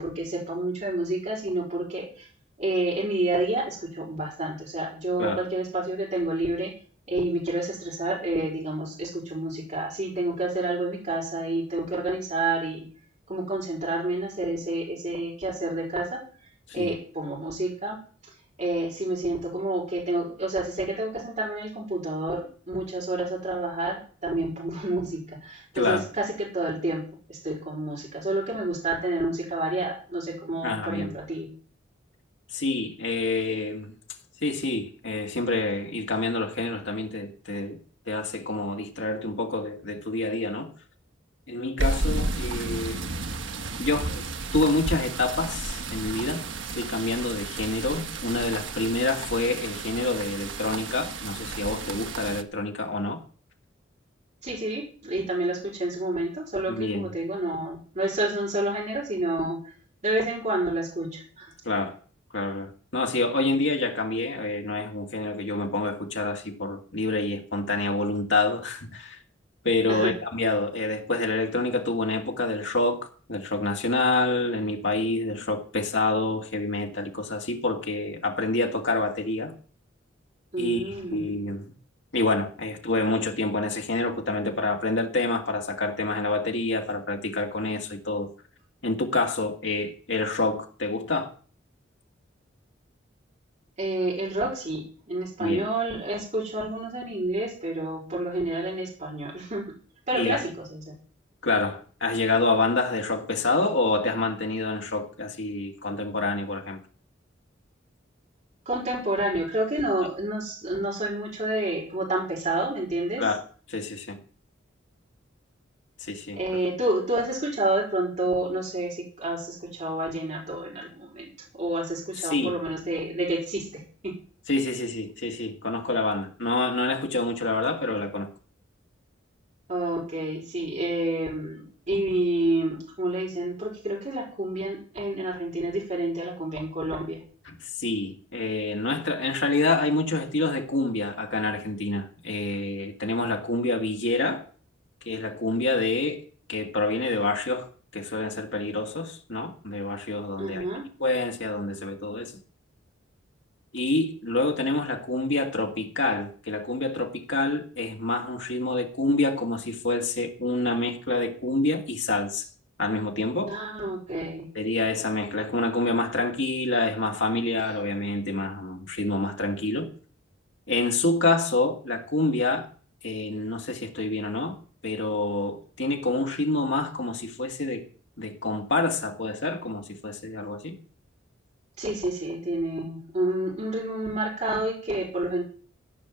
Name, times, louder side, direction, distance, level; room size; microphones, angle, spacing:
voice 1, 0.0-2.3 2.6-6.7 7.1-12.8 13.3-16.2 16.7-18.0 18.6-31.5 54.4-59.6 60.0-61.5 69.9-70.1 80.5-81.2 93.8-99.6 100.1-100.8 108.6-113.2 116.3-124.1 129.7-137.2 150.4-150.8 163.5-164.5 181.8-185.4, right 1 dB, 40° right, 5.3 m, -29 dB
voice 2, 25.7-26.1 30.6-31.1 32.5-33.9 34.4-37.8 38.1-40.7 41.5-43.1 43.8-44.2 44.5-46.4 46.7-53.2 56.7-57.1 61.6-62.0 62.3-69.2 69.6-73.0 73.3-79.5 80.6-81.7 82.1-88.3 88.8-91.3 95.4-95.6 100.1-100.5 101.4-106.8 113.2-113.4 113.7-114.2 116.0-116.4 122.3-122.5 124.5-128.3 137.4-144.4 145.1-146.2 146.5-147.7 147.9-150.6 151.0-152.3 153.7-162.5 162.8-163.5 164.5-169.9 170.7-172.7 173.0-174.6 174.8-177.9 178.2-180.8, left 2 dB, 65° left, 2.7 m, -27 dB
sound 1, 41.8-52.4, right 2 dB, 75° right, 1.4 m, -32 dB
15.0 x 5.8 x 9.4 m
head